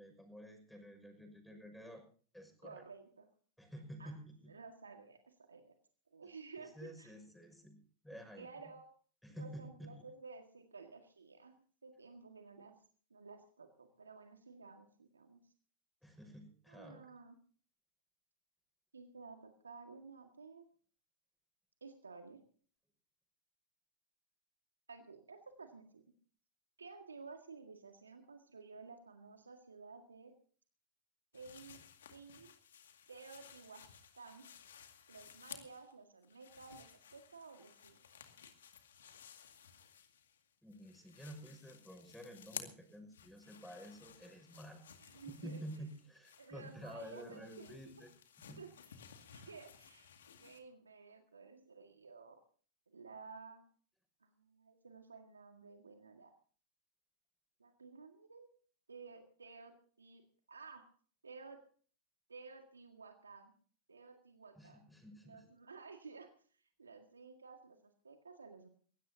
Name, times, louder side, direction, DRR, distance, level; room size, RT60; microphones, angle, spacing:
voice 1, 0.0-2.0 2.3-2.8 3.6-4.5 6.6-8.7 9.2-10.0 16.0-17.1 40.6-44.8 45.4-48.1 48.5-48.6 64.6-65.4, equal, ahead, 4 dB, 6.0 m, -51 dB
voice 2, 2.6-3.3 4.0-4.2 4.5-5.7 6.1-7.1 8.4-8.9 9.4-11.6 11.8-12.8 13.1-15.5 16.7-17.4 18.9-20.6 21.8-22.4 24.9-26.1 26.8-30.3 31.3-31.8 32.1-32.5 33.1-33.9 34.2-34.5 35.1-38.0 45.0-45.8 46.4-47.8 48.6-48.9 49.3-52.4 52.9-53.6 54.2-56.3 57.6-58.5 58.9-60.2 60.5-60.9 61.2-61.6 62.3-63.5 63.9-64.8 65.2-68.7, right 4 dB, 90° right, 4 dB, 1.8 m, -54 dB
sound 1, 31.3-35.9 36.2-40.4 40.7-50.6, left 8 dB, 75° left, 2.1 m, -56 dB
23.0 x 16.5 x 2.8 m, 0.44 s
hypercardioid pair, 100°, 0 cm